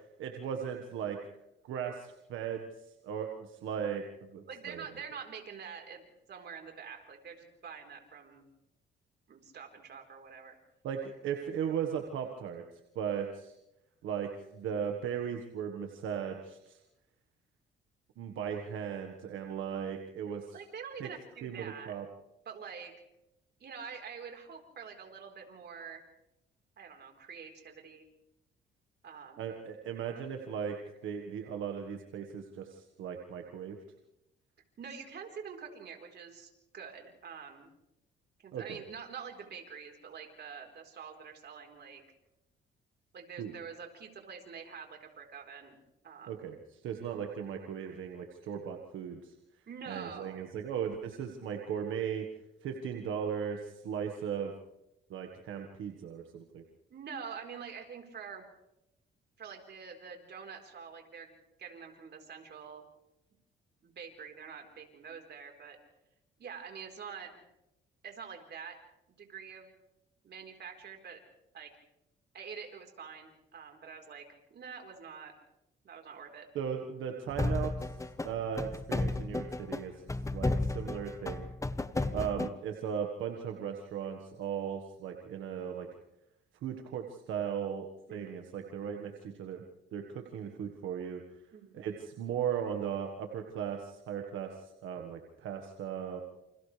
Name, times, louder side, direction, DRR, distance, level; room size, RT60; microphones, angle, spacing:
voice 1, 0.2-1.2 1.6-2.6 3.0-4.8 10.8-12.6 12.9-13.5 14.0-16.8 18.2-20.6 21.0-21.1 21.4-22.0 29.4-30.8 31.0-33.8 38.5-38.8 43.4-43.5 46.3-46.5 46.8-49.3 49.9-52.3 52.6-54.5 55.1-56.6 76.5-77.9 78.2-79.9 80.3-81.5 82.1-85.9 86.6-89.6 89.9-91.2 91.7-96.2, right 8 dB, 85° right, 3 dB, 1.6 m, -37 dB
voice 2, 4.5-8.5 9.3-10.6 20.5-21.9 22.5-22.9 23.6-26.0 26.8-28.0 29.0-29.5 34.8-37.7 38.4-42.0 43.1-45.8 46.0-46.4 49.7-50.5 56.9-58.4 59.4-62.8 63.8-65.8 66.4-67.3 68.0-68.8 69.2-69.7 70.2-71.2 71.5-71.7 72.3-74.3 74.5-75.3 75.8-76.5 81.9-82.2 88.1-88.3 91.5-91.7, right 6 dB, 55° right, 3 dB, 4.3 m, -46 dB
sound 1, 77.3-82.5, left 2 dB, 15° left, 1.0 m, -33 dB
28.5 x 27.5 x 3.4 m, 0.88 s
cardioid pair, 90°, 20 cm